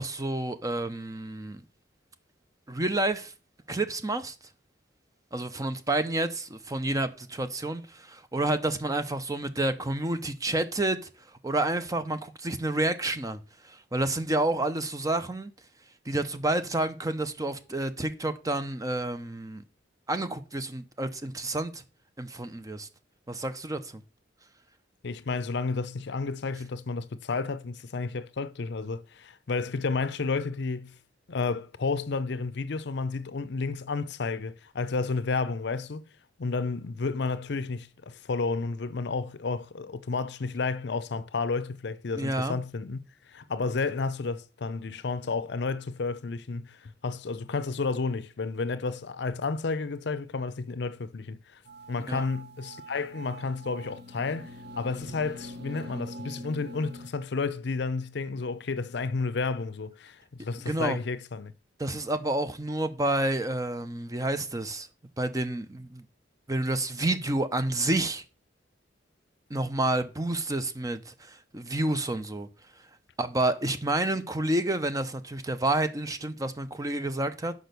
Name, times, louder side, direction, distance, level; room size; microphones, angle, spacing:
voice 1, 0.0-1.6 2.7-3.3 3.7-4.3 5.3-11.0 11.4-15.5 16.1-19.6 20.1-21.8 22.2-22.9 23.3-24.0 42.1-42.6 52.1-52.3 60.7-61.0 61.8-64.9 65.2-66.0 66.5-68.2 69.5-72.5 73.2-77.5, right 2 dB, 20° right, 0.6 m, -29 dB
voice 2, 25.0-30.9 31.3-36.0 36.4-43.0 43.3-51.6 51.9-61.5, left 4 dB, 65° left, 0.6 m, -31 dB
sound 1, 51.7-57.1, equal, 60° right, 1.1 m, -44 dB
6.1 x 5.2 x 6.7 m
head